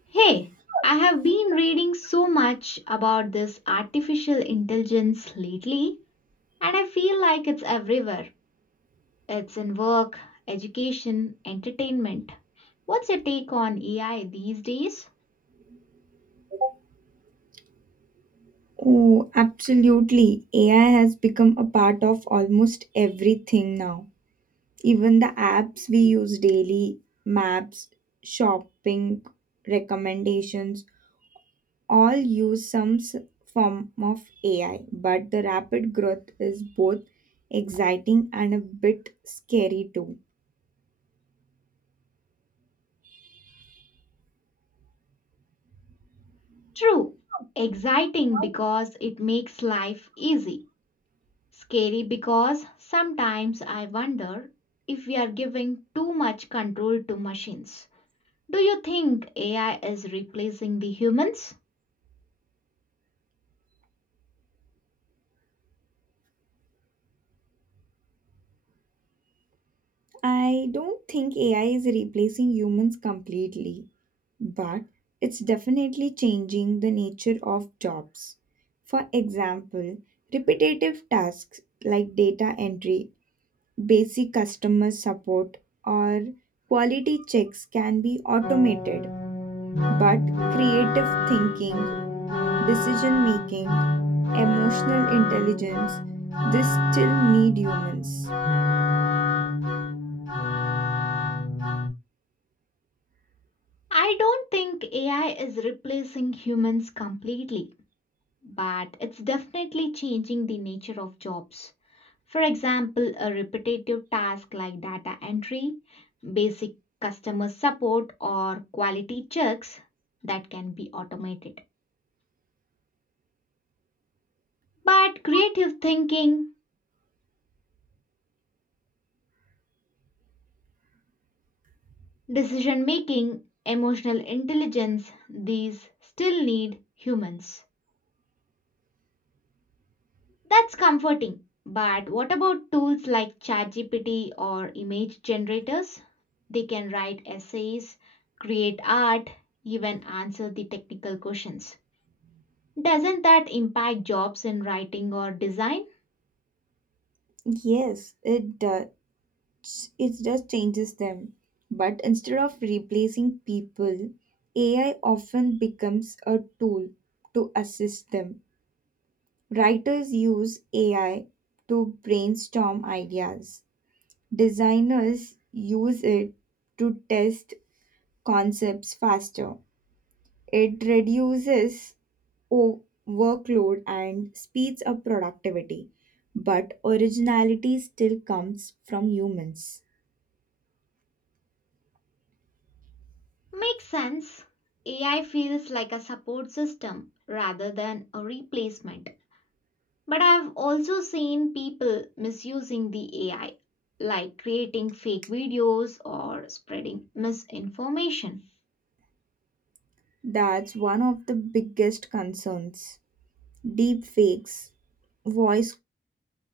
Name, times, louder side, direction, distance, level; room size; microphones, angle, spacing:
voice 1, 0.1-0.5 0.8-5.9 6.6-8.3 9.3-12.4 12.9-15.0 46.8-47.1 47.6-50.6 51.7-54.5 54.9-57.8 58.5-61.5 103.9-107.7 108.4-111.7 112.3-115.7 116.2-116.7 117.0-119.8 120.2-121.4 124.8-126.4 132.3-133.4 133.7-135.9 136.2-136.7 137.0-137.6 140.5-141.3 141.7-146.0 146.5-147.9 148.4-149.4 149.6-150.6 151.0-151.7 152.8-155.8 193.5-194.4 194.9-197.0 197.3-199.0 200.1-203.5 204.0-208.4, left 2 dB, 35° left, 0.6 m, -26 dB
voice 2, 18.8-24.0 24.8-26.9 27.3-27.9 28.2-29.2 29.7-30.8 31.9-33.2 33.6-37.0 37.5-39.0 39.5-40.2 48.3-48.5 70.2-73.8 74.4-74.8 75.2-78.3 78.9-80.0 80.3-81.4 81.8-83.0 83.8-85.5 85.8-86.3 86.7-89.0 89.9-90.2 90.5-91.9 92.6-93.8 94.3-96.0 96.4-98.3 157.5-158.8 159.6-161.3 161.7-164.1 164.6-166.9 167.3-168.3 169.5-171.2 171.7-173.4 174.3-175.3 175.5-176.3 176.8-177.4 178.3-179.5 180.5-181.9 182.5-182.8 183.1-184.3 184.5-185.8 186.3-189.8 210.2-212.9 213.6-214.6 215.3-215.8, right 5 dB, 45° right, 0.4 m, -23 dB
sound 1, 88.4-101.9, left 3 dB, 85° left, 1.0 m, -26 dB
4.2 x 2.1 x 2.4 m
wide cardioid pair, 150°, 19 cm